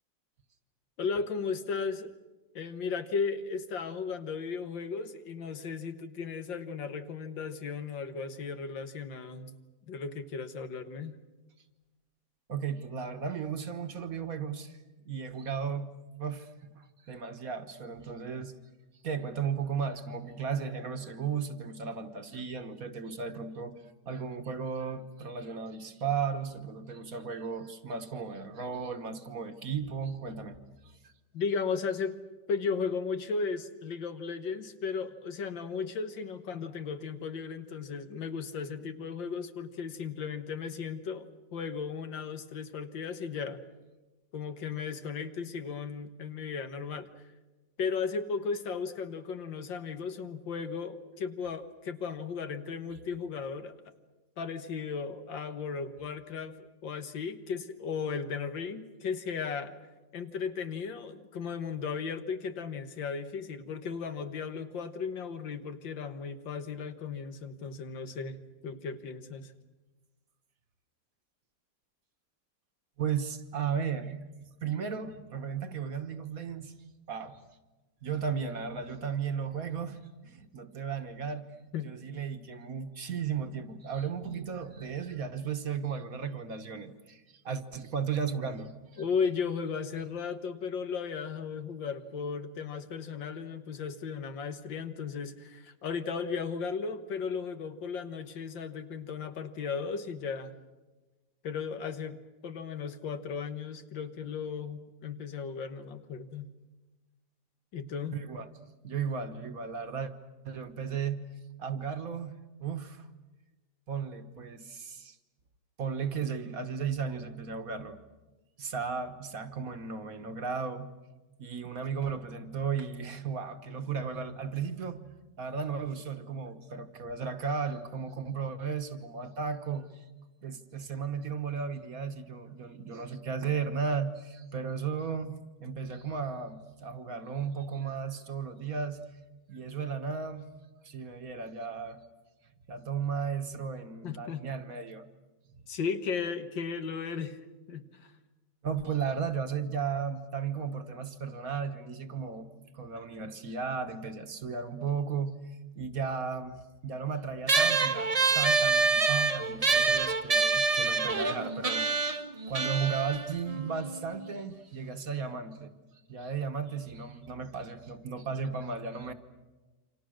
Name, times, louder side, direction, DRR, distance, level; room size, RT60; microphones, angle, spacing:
voice 1, 1.0-2.1 2.5-9.5 9.9-11.2 31.3-32.2 32.5-43.6 44.3-47.1 47.8-53.8 54.4-59.8 60.1-69.5 81.7-81.9 89.0-100.6 101.4-106.5 107.7-108.2 144.0-144.4 145.7-147.4 147.7-148.1, left 5 dB, 85° left, 9 dB, 2.1 m, -35 dB
voice 2, 12.5-14.8 15.0-15.9 16.2-18.5 19.0-23.7 24.1-30.6 31.0-31.1 73.0-74.2 74.6-76.7 77.1-77.4 78.0-89.0 108.1-108.5 108.8-110.1 110.4-111.2 111.6-112.3 112.6-113.1 113.9-115.2 115.8-118.0 118.6-120.9 121.4-125.0 125.4-130.0 130.4-139.0 139.5-140.5 140.8-142.0 142.7-145.0 148.6-165.7 166.1-169.1, right 6 dB, 55° right, 9 dB, 1.6 m, -35 dB
sound 1, 157.5-164.3, right 4 dB, 30° right, 0.8 m, -27 dB
28.5 x 26.0 x 6.4 m, 1.2 s
omnidirectional pair, 2.0 m